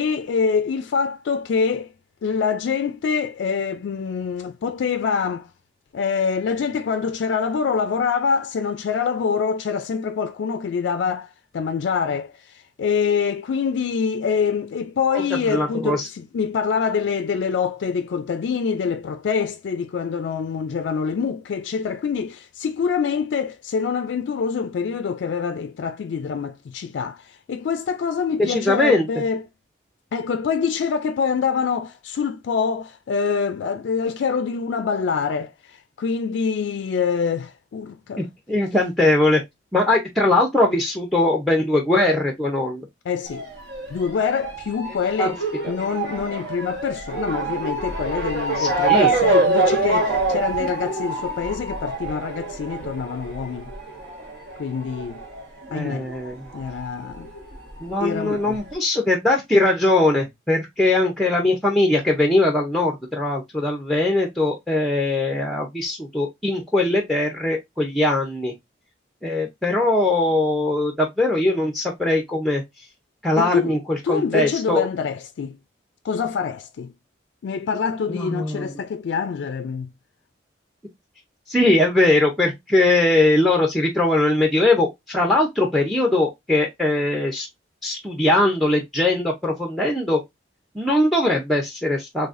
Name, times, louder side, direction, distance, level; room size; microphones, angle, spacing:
voice 1, 0.0-1.9 2.2-5.5 5.9-29.4 30.1-38.2 43.1-43.5 43.9-45.4 45.7-53.7 54.6-55.2 55.7-56.1 56.5-57.3 58.0-58.6 73.4-73.8 74.0-75.6 76.0-76.9 77.4-79.9, left 6 dB, 70° left, 0.3 m, -25 dB
voice 2, 15.1-16.1 28.4-29.1 38.5-39.4 39.7-42.9 45.2-45.3 48.6-49.2 55.7-56.5 57.8-68.5 69.2-72.6 73.2-74.9 78.1-78.7 81.5-87.5 87.8-90.2 90.7-92.3, left 2 dB, ahead, 0.5 m, -21 dB
Motor vehicle (road) / Siren, 43.3-56.3 56.5-57.7 58.4-58.5 58.7-58.8, right 2 dB, 55° right, 1.4 m, -25 dB
3.9 x 3.1 x 2.5 m
head